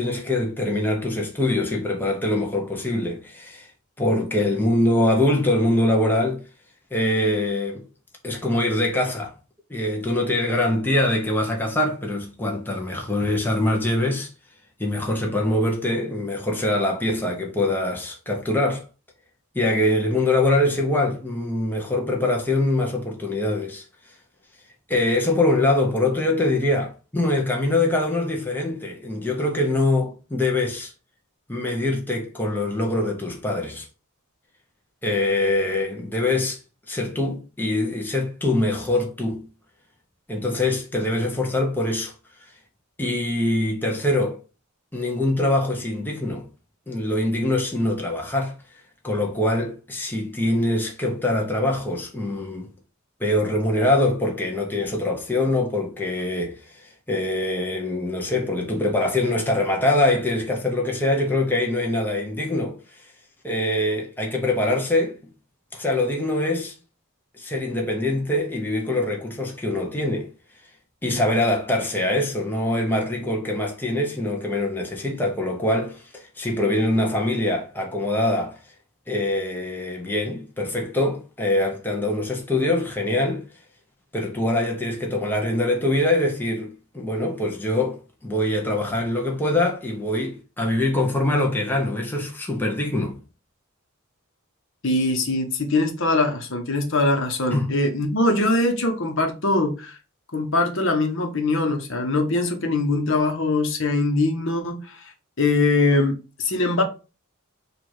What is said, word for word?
Tienes que terminar tus estudios y prepararte lo mejor posible, porque el mundo adulto, el mundo laboral, eh, es como ir de caza. Eh, tú no tienes garantía de que vas a cazar, pero es cuantas mejores armas lleves y mejor sepas moverte, mejor será la pieza que puedas capturar. Y a que el mundo laboral es igual, mm, mejor preparación, más oportunidades. Eh, eso por un lado. Por otro, yo te diría, mm, el camino de cada uno es diferente. Yo creo que no debes medirte con los logros de tus padres. Eh, debes ser tú y, y ser tu mejor tú. Entonces te debes esforzar por eso. Y tercero, ningún trabajo es indigno. Lo indigno es no trabajar. Con lo cual, si tienes que optar a trabajos mm, peor remunerados porque no tienes otra opción o porque, eh, no sé, porque tu preparación no está rematada y tienes que hacer lo que sea, yo creo que ahí no hay nada indigno. Eh, hay que prepararse. O sea, lo digno es ser independiente y vivir con los recursos que uno tiene y saber adaptarse a eso. No el más rico el que más tiene, sino el que menos necesita. Con lo cual, si proviene de una familia acomodada, eh, bien, perfecto, eh, te han dado unos estudios, genial, pero tú ahora ya tienes que tomar la rienda de tu vida y decir, bueno, pues yo voy a trabajar en lo que pueda y voy a vivir conforme a lo que gano. Eso es súper digno. Y si, si tienes toda la razón, tienes toda la razón. Eh, no, yo de hecho comparto, comparto la misma opinión, o sea, no pienso que ningún trabajo sea indigno. Eh, sin embargo,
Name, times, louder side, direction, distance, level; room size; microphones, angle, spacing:
voice 1, 0.0-3.7 4.0-6.4 6.9-7.8 8.2-9.3 9.7-14.3 14.8-18.8 19.5-23.8 24.9-30.9 31.5-33.9 35.0-36.6 36.9-39.5 40.3-42.1 43.0-44.4 44.9-46.5 46.9-48.5 49.0-52.7 53.2-63.1 63.4-65.2 65.7-66.7 67.4-70.3 71.0-78.6 79.1-83.4 84.1-93.2 97.5-97.7, left 1 dB, 10° left, 0.7 m, -23 dB
voice 2, 94.8-100.0 100.3-105.0 105.4-106.8, left 2 dB, 60° left, 1.0 m, -22 dB
4.5 x 2.5 x 4.6 m
head